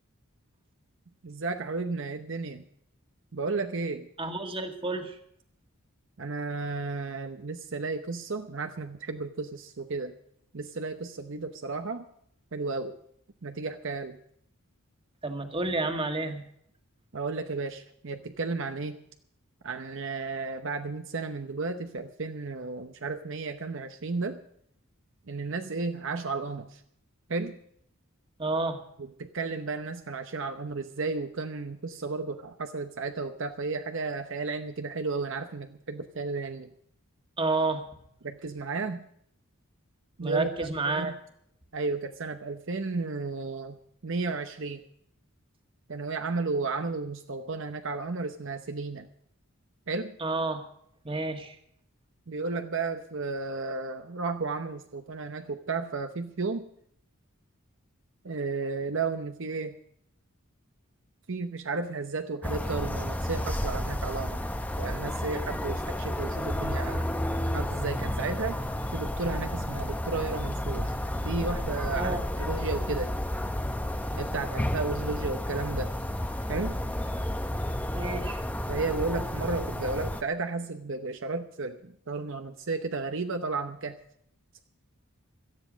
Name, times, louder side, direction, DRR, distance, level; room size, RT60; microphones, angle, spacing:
voice 1, 1.2-2.6 3.3-4.1 6.2-10.1 10.5-12.1 12.5-13.0 13.4-14.2 17.1-19.0 19.6-24.4 25.3-26.8 27.3-27.6 29.0-36.7 38.2-39.0 40.2-41.2 41.7-43.8 44.0-44.8 45.9-49.1 49.9-50.2 52.3-56.7 58.2-59.8 61.3-64.4 64.8-67.1 67.5-68.6 68.9-73.1 74.1-76.0 76.5-76.8 78.7-84.0, right 3 dB, 60° right, 7 dB, 0.8 m, -33 dB
voice 2, 4.2-5.2 15.2-16.4 28.4-28.8 37.4-37.8 40.2-41.1 50.2-50.6 51.0-51.6 71.9-72.2 77.9-78.4, right 3 dB, 25° right, 5 dB, 1.7 m, -30 dB
sound 1, 62.4-80.2, left 1 dB, 5° left, 0.8 m, -31 dB
17.5 x 13.0 x 5.1 m, 0.69 s
head